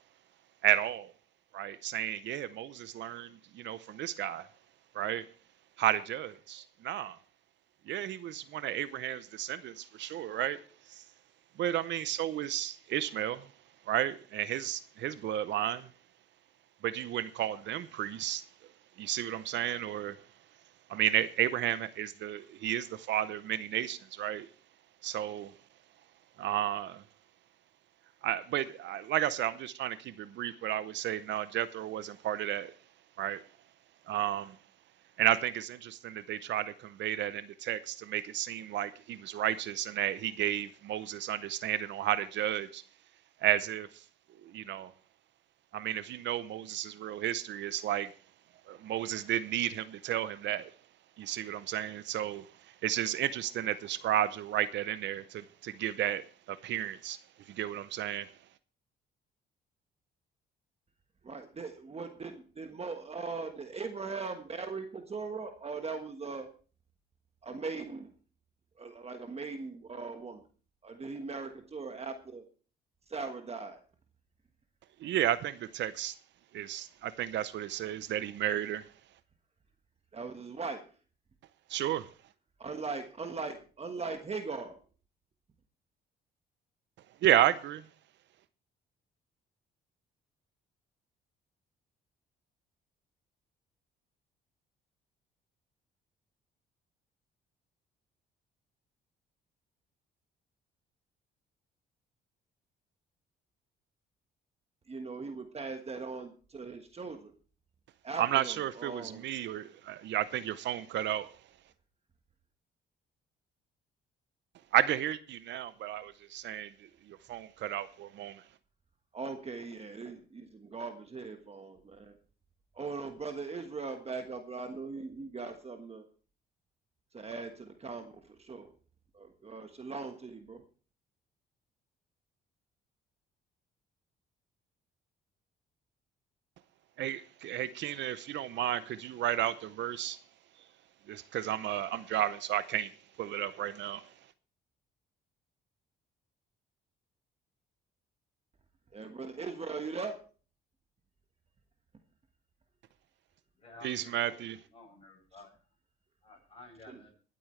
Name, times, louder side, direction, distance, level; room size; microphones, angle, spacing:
voice 1, 0.6-1.1 1.5-4.5 4.9-5.3 5.8-7.2 7.9-10.6 10.9-11.0 11.6-13.5 13.9-15.9 16.8-18.4 19.0-20.2 20.9-24.5 25.0-25.5 26.4-27.0 28.2-32.7 33.2-33.4 34.1-34.6 35.2-42.8 43.4-44.0 44.4-44.9 45.7-48.1 48.7-50.7 51.2-52.5 52.8-58.3 75.0-76.2 76.5-78.9 81.7-82.1 87.2-87.9 108.2-111.3 114.7-116.7 117.1-118.4 137.0-140.2 141.1-142.9 143.2-144.1 153.8-154.6, right 12 dB, 70° right, 0.7 m, -32 dB
voice 2, 61.2-66.5 67.4-68.1 68.8-70.4 70.8-72.4 73.1-73.8 80.1-80.8 82.6-84.8 104.9-107.3 108.0-109.2 119.1-122.1 122.7-126.1 127.1-128.7 129.1-130.6 148.9-150.2 156.9-157.0, right 4 dB, 35° right, 1.4 m, -40 dB
voice 3, 153.6-154.4 154.7-155.5 156.2-157.2, left 2 dB, 30° left, 7.8 m, -53 dB
23.0 x 8.5 x 3.2 m
cardioid pair, 85°, 19 cm